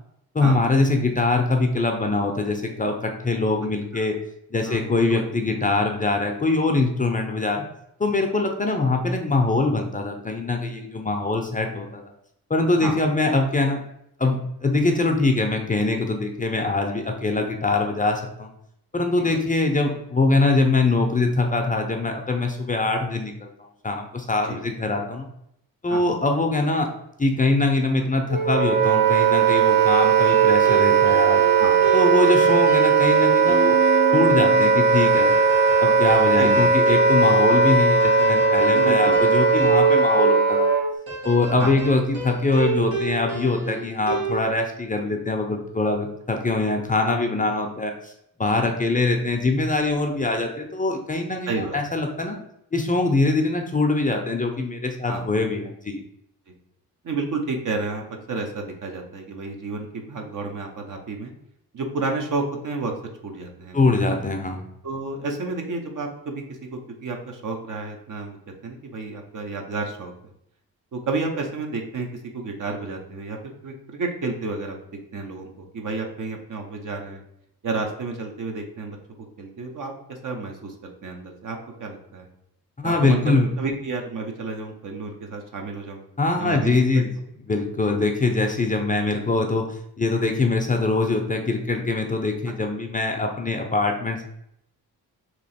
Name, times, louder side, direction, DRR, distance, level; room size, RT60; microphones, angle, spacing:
voice 1, 0.3-4.1 4.5-7.7 8.0-12.0 12.5-13.8 14.2-18.5 18.9-23.5 23.8-25.3 25.8-26.9 27.2-31.4 31.9-33.8 34.1-35.3 35.8-40.7 41.2-48.1 48.4-52.4 52.7-56.0 63.7-64.7 82.8-83.5 86.2-87.1 87.5-94.2, left 3 dB, 20° left, 3 dB, 0.5 m, -23 dB
Wind instrument woodwind instrument, 28.3-41.0, right 5 dB, 30° right, 0.4 m, -18 dB
sound 1, 30.0-44.4, right 6 dB, 80° right, 1.4 m, -30 dB
voice 2, 31.6-31.9 36.4-36.7 38.7-39.2 41.6-41.7 47.1-47.2 48.5-48.7 51.5-51.8 55.1-55.3 56.5-56.6 57.0-61.3 61.7-62.9 63.2-63.9 64.8-66.4 66.7-68.4 68.6-70.1 70.9-73.4 73.6-74.8 75.1-77.2 77.6-82.3 82.8-86.0 86.4-87.0 87.8-87.9, right 3 dB, 55° right, 3 dB, 0.8 m, -31 dB
3.0 x 2.8 x 4.1 m, 0.76 s
cardioid pair, 80°, 38 cm